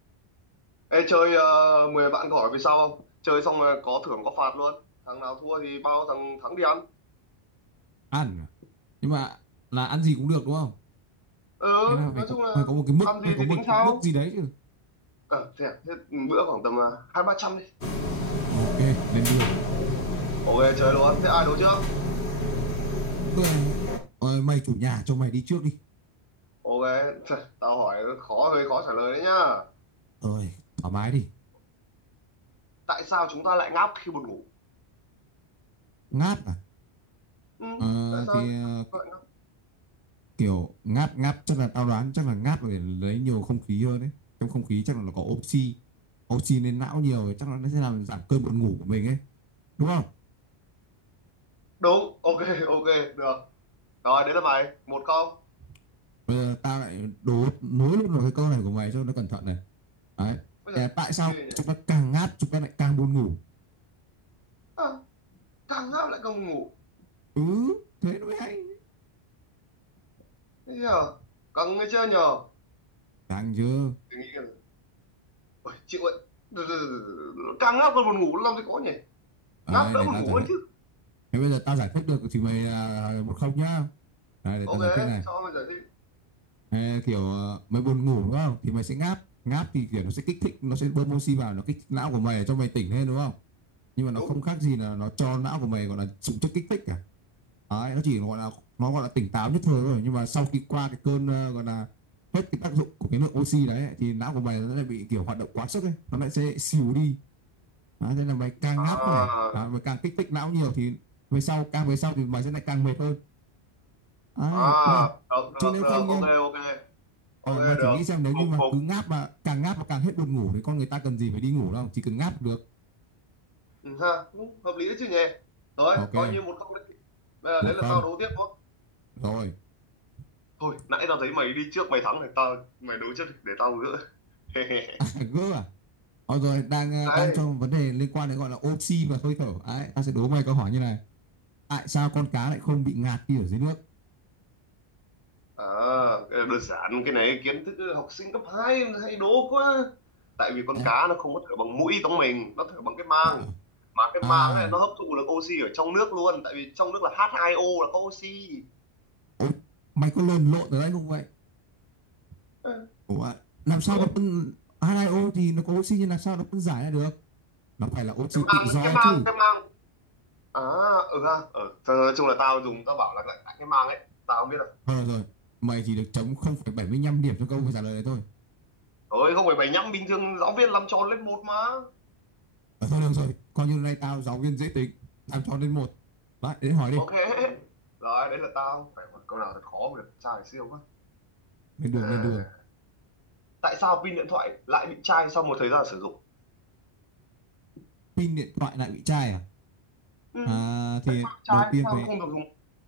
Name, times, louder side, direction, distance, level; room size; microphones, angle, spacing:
voice 1, 0.9-3.0 3.2-4.8 5.1-6.8 11.6-12.7 13.0-14.0 15.3-17.6 20.4-21.9 26.6-29.6 32.9-34.4 37.6-38.4 38.9-39.2 51.8-53.4 54.0-55.3 60.7-60.8 61.3-61.6 64.8-65.0 65.7-66.7 70.7-71.2 71.5-72.4 74.1-74.5 75.6-76.2 76.5-79.0 79.7-80.6 84.7-85.8 94.2-94.4 108.8-109.7 114.5-116.8 117.4-118.0 118.3-118.7 123.8-125.3 125.8-126.8 127.4-128.5 130.6-134.1 134.5-135.0 137.1-137.4 145.6-149.9 150.4-153.4 154.0-158.6 162.6-162.9 163.9-164.1 168.3-169.6 170.5-174.0 174.3-174.7 179.1-181.9 187.0-187.6 188.0-190.8 191.9-192.4 193.6-196.1 200.3-200.6 201.1-202.4, left 1 dB, 15° left, 1.3 m, -25 dB
voice 2, 8.1-8.5 9.0-9.4 9.7-10.7 11.9-12.2 12.5-14.5 18.5-19.5 23.4-23.8 24.2-25.7 30.2-30.6 30.8-31.3 36.1-36.6 37.8-38.8 40.4-44.1 44.4-45.7 46.3-49.2 49.8-50.0 56.3-59.6 60.2-60.4 60.7-63.4 67.4-68.8 73.3-74.0 79.7-80.5 81.3-83.9 84.4-85.2 86.7-89.2 89.5-93.3 94.0-97.0 97.7-101.9 102.3-107.2 108.0-111.0 111.3-113.2 114.4-115.1 115.6-116.3 117.5-122.6 126.0-126.4 127.6-128.0 129.2-129.5 135.0-135.7 136.3-141.0 141.7-143.8 150.7-150.9 154.2-154.7 159.4-159.5 160.0-161.3 163.1-163.4 163.7-164.5 164.8-167.1 167.8-169.3 174.9-175.2 175.6-178.2 182.8-184.9 185.3-185.9 186.4-187.0 191.8-192.4 198.2-199.4 200.5-202.1, right 4 dB, 35° right, 0.3 m, -26 dB
sound 1, 17.8-24.0, left 1 dB, 80° left, 2.3 m, -28 dB
17.5 x 5.9 x 2.6 m
omnidirectional pair, 1.1 m